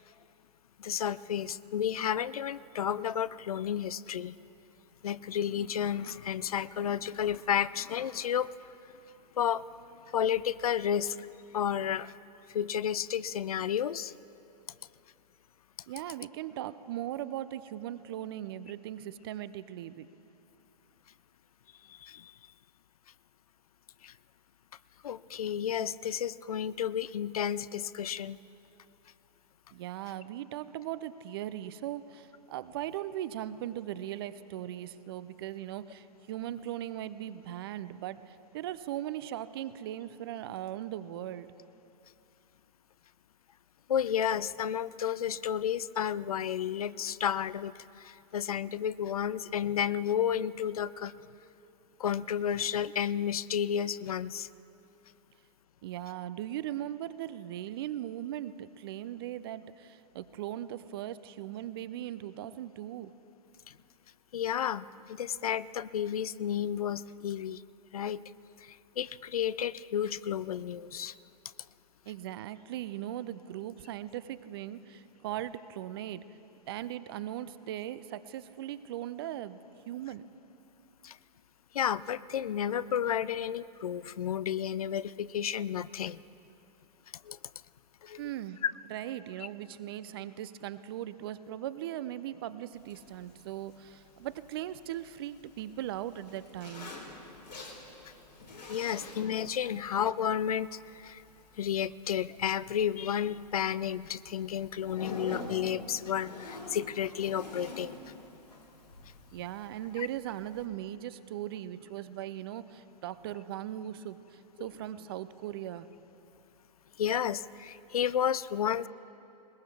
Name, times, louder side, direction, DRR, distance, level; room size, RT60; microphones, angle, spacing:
voice 1, 0.8-4.4 5.0-8.5 9.4-9.6 10.1-11.3 11.5-12.1 12.5-14.1 21.9-22.3 24.0-24.1 25.0-28.4 43.9-51.1 52.0-54.5 63.7-63.8 64.3-67.6 67.9-68.2 68.6-71.1 81.0-81.2 81.7-86.2 87.2-87.4 88.0-88.2 98.7-101.2 101.6-108.1 110.0-110.1 114.6-114.7 117.0-118.9, left 9 dB, 60° left, 18 dB, 0.4 m, -32 dB
voice 2, 15.9-20.1 29.7-41.5 55.8-63.1 72.1-76.4 76.7-79.6 79.9-80.3 88.2-88.6 88.9-97.0 109.3-115.9, right 12 dB, 35° right, 15 dB, 0.4 m, -39 dB
Zipper (clothing), 92.7-110.7, left 2 dB, 75° left, 3.5 m, -48 dB
21.0 x 20.0 x 3.4 m, 2.8 s
figure-of-eight pair, 110°, 21 cm